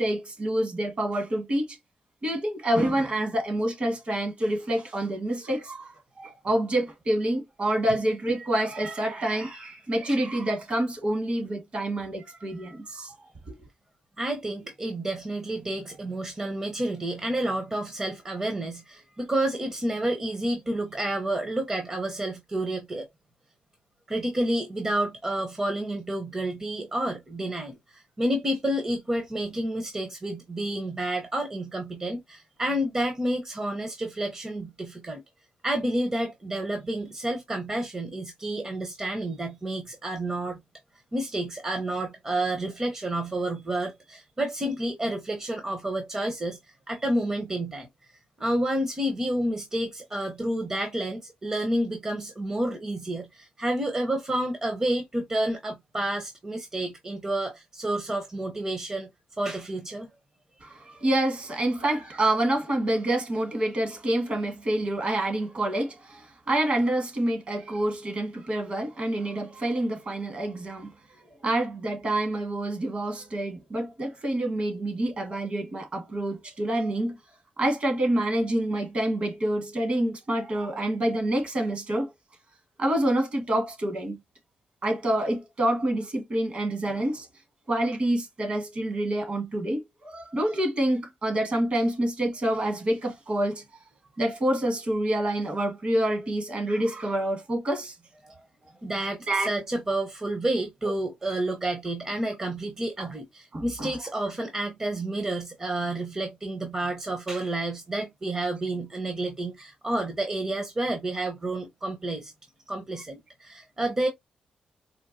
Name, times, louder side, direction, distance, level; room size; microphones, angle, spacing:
voice 1, 0.0-1.8 2.2-13.1 13.5-13.6 60.6-70.9 71.4-77.2 77.6-82.1 82.8-84.2 84.8-87.3 87.7-93.6 94.2-97.9 99.3-99.5 100.8-100.9 103.0-103.1 103.5-103.9, right 1 dB, 45° right, 1.6 m, -27 dB
voice 2, 14.2-23.1 24.1-35.2 35.6-40.6 41.1-46.6 46.9-47.9 48.4-59.1 59.4-60.1 98.2-98.3 98.8-112.3 112.7-114.1, right 1 dB, 25° right, 0.8 m, -30 dB
4.4 x 2.2 x 2.6 m
cardioid pair, 95°, 3 cm